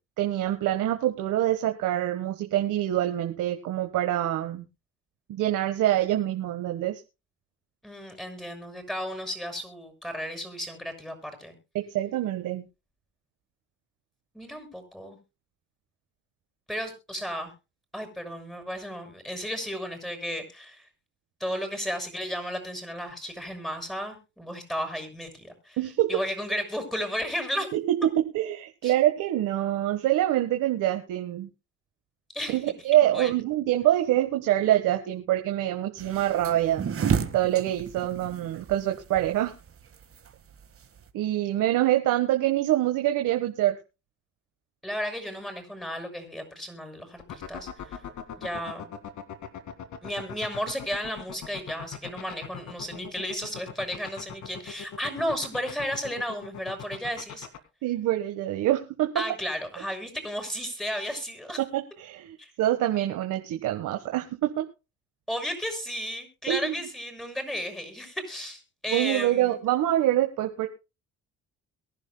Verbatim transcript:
tenían planes a futuro de sacar música individualmente como para llenarse a ellos mismos, ¿entendés? Mm, entiendo, que cada uno siga su carrera y su visión creativa aparte. Exactamente. Mira un poco. Pero, o sea, ay, perdón, me parece, no, en serio sigo con esto de que todo lo que sea así que le llama la atención a las chicas en masa, vos estabas ahí metida. Igual que con Crepúsculo, por ejemplo. Claro que no, solamente con Justin. Inclusive Bueno, un, un tiempo dejé de escucharle a Justin porque me dio muchísima rabia todo lo que hizo con, con su expareja. Y me enojé tanto que ni su música quería escuchar. la verdad que yo no manejo nada de lo que es vida personal de los artistas. Ya, mi, am- mi amor se queda en la música y ya, así que no manejo, no sé ni qué le hizo a su pareja, no sé ni quién. Ah, no, su pareja era Selena Gómez, ¿verdad? Por ella decís. Sí, por ella digo. Ah, claro. Ah, viste como sí se había sido. Sos también una chica masa. Obvio que sí, claro que sí, nunca negué. Bueno, pero Em, vamos a hablar después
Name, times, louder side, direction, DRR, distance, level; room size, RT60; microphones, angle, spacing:
voice 1, 0.2-4.6 5.3-7.0 11.7-12.6 25.8-26.2 27.7-31.5 32.5-36.8 37.3-39.5 41.1-43.8 57.8-59.3 61.7-64.6 66.5-66.7 68.9-70.7, right 13 dB, 85° right, 5 dB, 1.4 m, -25 dB
voice 2, 7.8-11.5 14.3-15.2 16.7-17.5 17.9-20.9 21.4-25.8 26.1-27.7 28.8-28.9 32.3-32.6 33.1-33.3 44.8-48.0 48.4-48.9 50.0-57.5 59.1-61.6 62.4-62.5 65.3-69.6, equal, ahead, 5 dB, 6.2 m, -34 dB
sound 1, 36.0-41.1, right 7 dB, 45° right, 1.7 m, -31 dB
sound 2, 47.2-57.6, left 8 dB, 75° left, 2.2 m, -39 dB
23.0 x 11.0 x 2.2 m, 0.29 s
cardioid pair, 90°, 30 cm